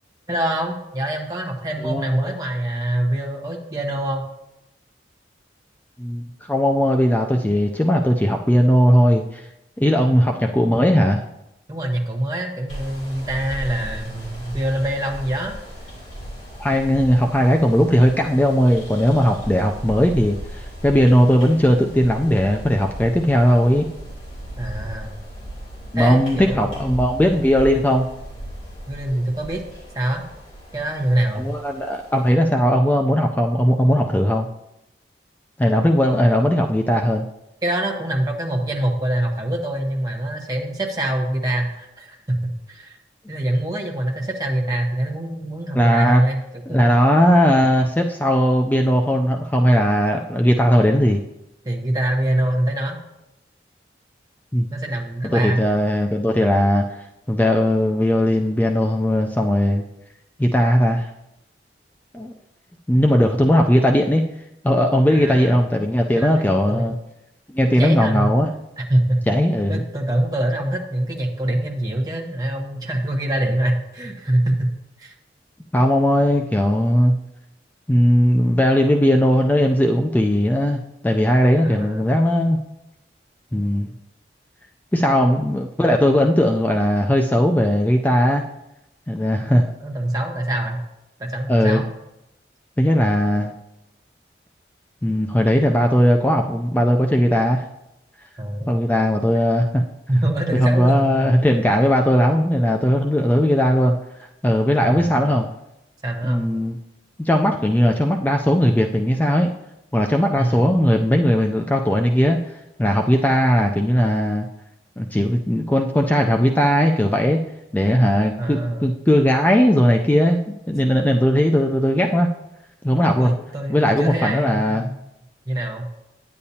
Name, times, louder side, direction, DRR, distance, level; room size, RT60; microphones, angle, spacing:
voice 1, 0.3-4.2 10.1-10.2 11.7-15.5 24.6-25.1 25.9-27.0 28.9-29.6 29.9-30.2 30.7-31.5 37.6-43.0 43.3-46.4 46.7-47.0 51.6-53.0 54.7-55.7 65.1-65.5 66.2-66.9 67.8-68.3 68.8-69.2 69.7-74.7 75.0-75.1 81.6-82.2 89.5-90.8 91.2-91.9 98.4-98.8 100.1-101.3 104.8-105.3 106.0-106.5 110.4-110.6 118.4-118.9 123.2-125.0 125.5-125.9, right 1 dB, 20° right, 0 dB, 1.0 m, -24 dB
voice 2, 1.8-2.3 6.0-6.2 6.5-9.5 9.8-11.2 16.6-23.9 25.9-28.1 31.4-34.5 35.6-37.2 45.7-46.2 46.7-51.2 54.5-54.7 55.3-59.8 60.4-61.1 62.1-62.3 62.9-64.2 64.6-67.0 67.5-68.5 69.3-69.8 75.7-77.1 77.9-82.6 83.5-83.9 84.9-88.4 89.1-89.6 91.5-91.8 92.8-93.5 95.0-97.6 98.7-99.8 100.5-104.0 104.4-105.5 106.2-106.8 107.2-109.5 109.9-114.5 115.0-117.4 117.7-120.4 120.7-122.3 122.8-123.3 123.7-124.9, equal, 10° left, 2 dB, 0.3 m, -18 dB
sound 1, 12.7-32.3, equal, 45° left, 3.2 m, -36 dB
9.7 x 8.4 x 2.8 m, 0.89 s
head